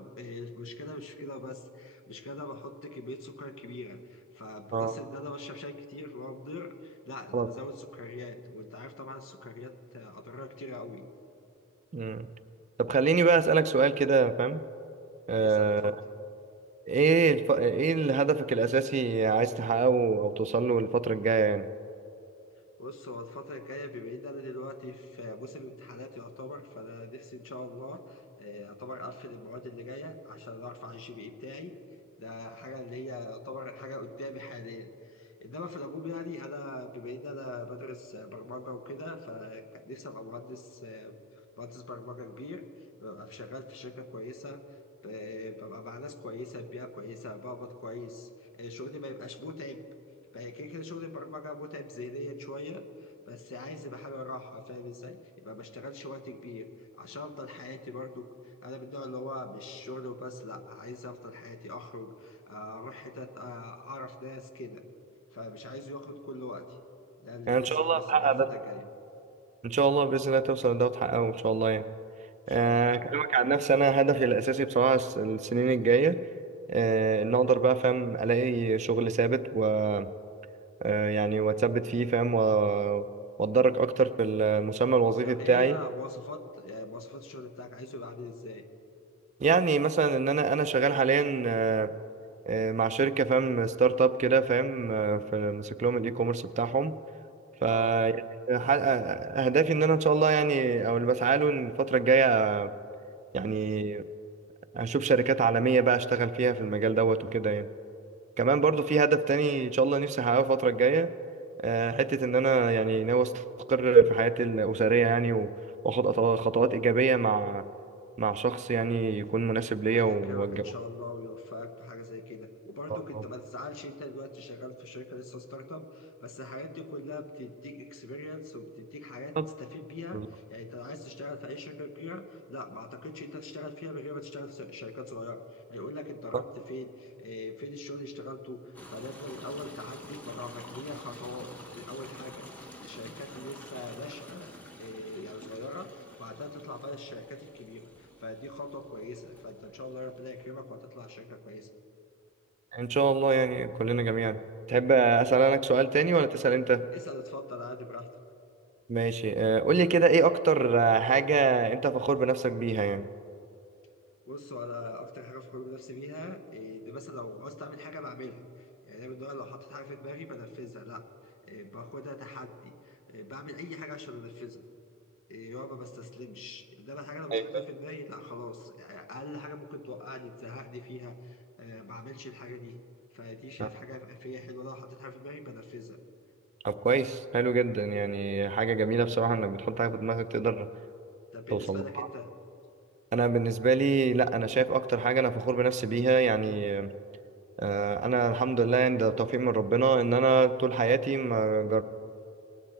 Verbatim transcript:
المشكلة مش كده بس، المشكلة أنا باحط كمية سكر كبيرة، فبلس إن اه أنا باشرب شاي كتير فهو مضر. لأ أنا خلاص. بازود سكريات، وأنت عارف طبعًا السكريات أضرارها كتيرة أوي. مم. طب خليني بقى اسالك سؤال كده، فاهم؟ اسأل اتفضل. آه ايه الف... ايه هدفك الاساسي عايز تحققه او توصل له الفتره الجايه يعني؟ بص، هو الفترة الجاية بما إن أنا دلوقتي في موسم امتحانات يعتبر، فأنا نفسي إن شاء الله آه، يعتبر أقفل المواد اللي جاية عشان أرفع الجي بي إي بتاعي. ده حاجة اللي هي يعتبر حاجة قدامي حاليا. إنما في العموم يعني أنا بما إن أنا بدرس برمجة وكده، فنفسي أبقى مهندس آه، مهندس برمجة كبير. ببقى شغال في شركة كويسة، ب- ببقى مع ناس كويسة، بيئة كويسة، بقبض كويس، آه، شغلي ما يبقاش متعب. فهي كده كده شغل البرمجة متعب ذهنيا شوية، بس عايز يبقى حاجة راحة، فاهم ازاي؟ يبقى ما اشتغلش وقت كبير عشان افضل حياتي برضو. انا من النوع اللي هو مش شغل وبس، لا عايز افضل حياتي، اخرج، آه، اروح حتت، آه، اعرف ناس كده. فمش عايزه ياخد كل وقتي. ده اللي يعني ان شاء نفسي الله اوصل له تحقق الفترة ده، الجاية. ان شاء الله باذن الله توصل لده وتحققه ان شاء الله يعني. ان شاء آه، الله. اكلمك عن نفسي، انا هدفي الاساسي بصراحه الس- السنين الجايه آه، ان اقدر بقى فاهم الاقي شغل ثابت و آه، يعني واتثبت فيه، فاهم؟ و- واتدرج اكتر في المسمى الوظيفي طب ايه بتاعي. هي مواصفات يعني مواصفات الشغل بتاعك، عايزه يبقى عامل ازاي؟ يعني مثلا ان انا انا شغال حاليا آه، آه، مع شركه، فاهم؟ ستارت اب كده، فاهم؟ آه، في ماسك لهم الاي كوميرس بتاعهم. ف اه. ح- اهدافي ان انا ان شاء الله يعني، او اللي بسعى له إن الفتره الجايه يعني هشوف شركات عالميه بقى اشتغل فيها في المجال دوت وكده يعني. كمان برضو في هدف تاني ان شاء الله نفسي احققه الفتره الجايه، آه، حته ان انا يعني ناوي استقر في حياتي الاسريه يعني، و- واخد خطوات خطوات ايجابيه مع مع شخص يعني يكون مناسب ليا ربنا يكرمك ان واتجوز. شاء الله ويوفقك في حاجه زي كده. وبرضك انت ما تزعلش، انت دلوقتي شغال في شركه لسه ستارت اب، بس الحاجات دي كلها بتديك اكسبيرينس وبتديك حاجات بالظبط تستفيد بيها. بالظبط. يعني انت لو عايز تشتغل في اي شركه كبيره، لا ما اعتقدش انت تشتغل فيها من غير ما تشتغل في س- شركات صغيره. هيقول لك انت صح. جربت فين، اه، فين الشغل اللي اشتغلته. فلازم الاول تعدي بمراحل، هي خطوات. اول حاجه الشركات اللي لسه ناشئه، اه، يعني صغيره، وبعدها تطلع بقى الشركات الكبيره. فدي خطوة كويسة، فأنت إن شاء الله ربنا يكرمك وهتطلع شركة كويسة. ان شاء الله يعني كلنا جميعا. تحب اسال انا سؤال تاني ولا تسال انت؟ اسأل اتفضل عادي براحتك. ماشي. آه، قول لي كده، ايه اكتر آه، حاجه انت فخور بنفسك بيها يعني؟ بص، أنا أكتر حاجة فخور بنفسي بيها إيه، إن مثلا لو عاوز أعمل حاجة بعملها. يعني أنا من النوع لو حطيت حاجة في دماغي بنفذها، لأ إيه، باخدها تحدي، إيه، بعمل أي حاجة عشان أنفذها. إيه، ما بستسلمش. انما الحاجه لو مش موجوده في دماغي، لا خلاص، اقل حاجه ممكن توقعني تزهقني فيها، آه، ما اعملش الحاجه دي. فدي شايف حاجه فيا حلوه، لو حطيت حاجه في دماغي بنفذها. طب كويس، حلو جدا يعني، حاجه جميله بصراحه انك بتحط حاجه في دماغك تقدر طب توصل بالنسبه لك لها. انت؟ انا بالنسبه لي، لا انا شايف اكتر حاجه انا فخور بنفسي بيها يعني، آه، انا الحمد لله يعني، ده توفيق من ربنا ان انا طول حياتي ما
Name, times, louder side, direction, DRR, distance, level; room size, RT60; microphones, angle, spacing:
voice 1, 0.0-11.0 15.4-16.0 22.8-31.8 32.2-41.2 41.6-42.6 43.0-44.6 45.0-49.8 50.3-56.7 57.0-64.8 65.3-66.7 67.2-68.8 72.5-73.1 85.2-88.7 97.6-98.0 119.9-144.5 144.8-151.7 156.9-158.1 164.3-174.6 175.3-182.8 183.1-186.0 191.3-192.3, left 2 dB, 80° left, 8 dB, 0.9 m, -41 dB
voice 2, 11.9-12.3 12.8-14.6 15.3-15.9 16.9-21.6 67.5-68.5 69.6-71.8 72.5-76.2 76.7-80.1 80.8-83.1 83.4-85.8 89.4-91.9 92.5-96.9 97.6-98.1 98.5-102.7 103.3-104.0 104.7-107.7 108.4-111.1 111.6-113.4 113.7-115.5 115.8-117.6 118.2-120.6 122.9-123.0 129.4-129.5 130.1-130.3 152.7-154.4 154.7-156.8 158.9-163.1 177.3-177.6 183.6-183.7 186.6-190.7 191.5-192.1 193.1-196.9 197.6-201.8, right 4 dB, 35° right, 14 dB, 0.3 m, -25 dB
sound 1, 138.7-150.5, equal, 10° left, 0.8 m, -50 dB
19.0 x 8.8 x 4.4 m, 2.6 s
head